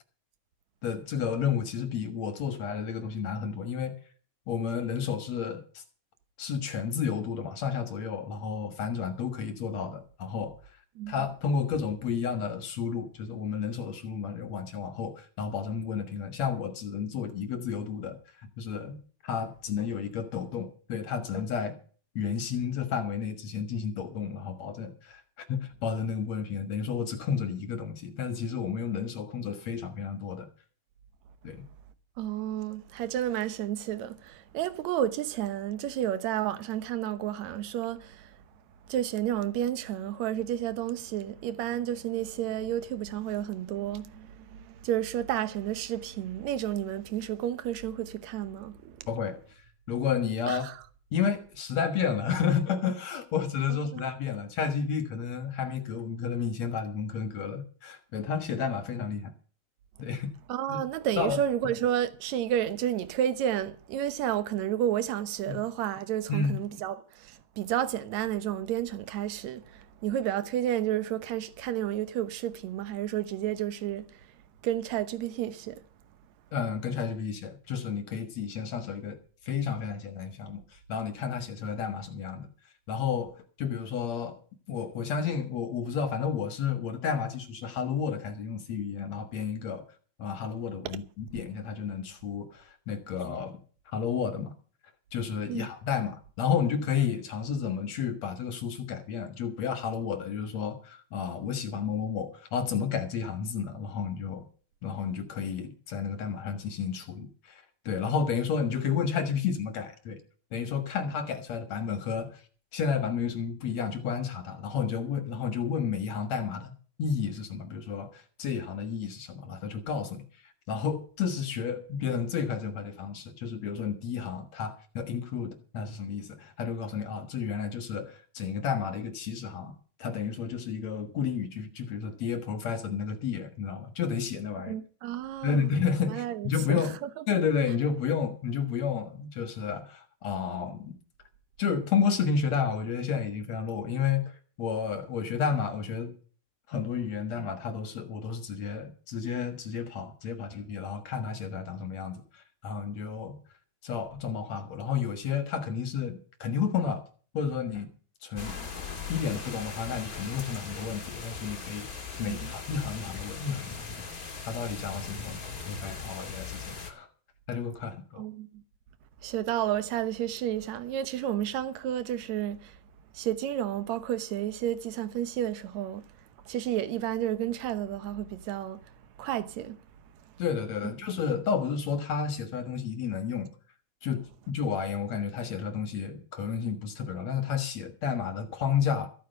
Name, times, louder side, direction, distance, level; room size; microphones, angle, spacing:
voice 1, 0.8-3.9 4.5-5.8 6.4-10.8 11.1-21.8 22.2-25.2 25.5-30.5 31.4-31.6 49.1-49.4 49.9-50.6 51.1-59.3 60.0-60.3 60.7-60.8 61.2-61.4 65.5-65.6 66.3-66.6 76.5-82.5 82.9-84.4 84.7-89.9 90.2-93.6 93.9-94.5 95.1-104.4 104.8-110.2 110.5-112.4 112.7-116.7 117.0-134.8 135.4-137.0 137.3-141.0 141.6-146.1 146.7-153.4 153.8-157.0 157.3-157.9 158.2-158.5 159.1-161.9 162.2-164.1 164.5-167.1 167.5-168.3 180.4-183.5 184.0-189.1, left 6 dB, 55° left, 2.4 m, -31 dB
voice 2, 32.2-38.4 38.9-49.1 50.5-50.9 53.7-54.1 60.5-74.3 74.6-75.8 90.8-91.0 95.5-95.7 134.7-135.7 136.1-137.8 162.2-162.5 168.1-168.6 169.2-172.8 173.1-176.1 176.5-179.8 180.8-180.9, right 11 dB, 65° right, 1.9 m, -31 dB
sound 1, 158.4-166.9, left 5 dB, 30° left, 2.0 m, -39 dB
14.5 x 8.8 x 6.7 m
omnidirectional pair, 4.2 m